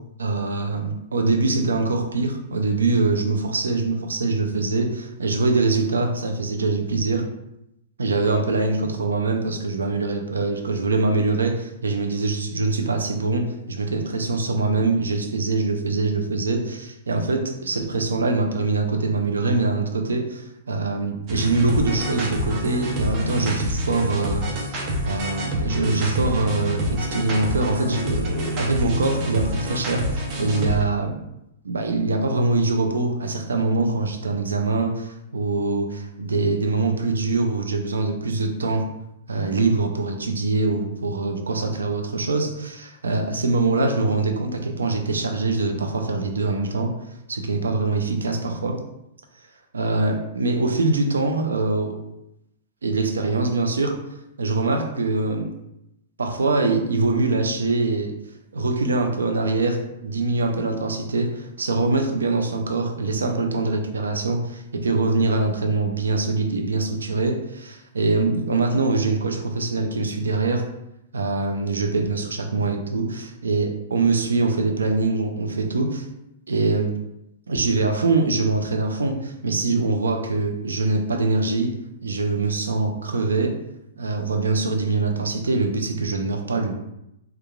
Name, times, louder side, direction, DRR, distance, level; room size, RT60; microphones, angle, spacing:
voice 1, 0.2-7.2 8.0-31.2 31.6-38.8 39.3-46.9 47.3-48.8 49.7-52.0 52.8-54.0 54.4-55.5 56.2-58.1 58.5-70.6 71.1-76.1 76.5-76.9 77.5-81.7 82.0-83.5 84.0-86.7, right 3 dB, 85° right, 4 dB, 0.4 m, -23 dB
sound 1, 21.3-30.8, equal, 40° right, 0.6 m, -27 dB
3.0 x 2.3 x 2.3 m, 0.83 s
hypercardioid pair, 120°, 0 cm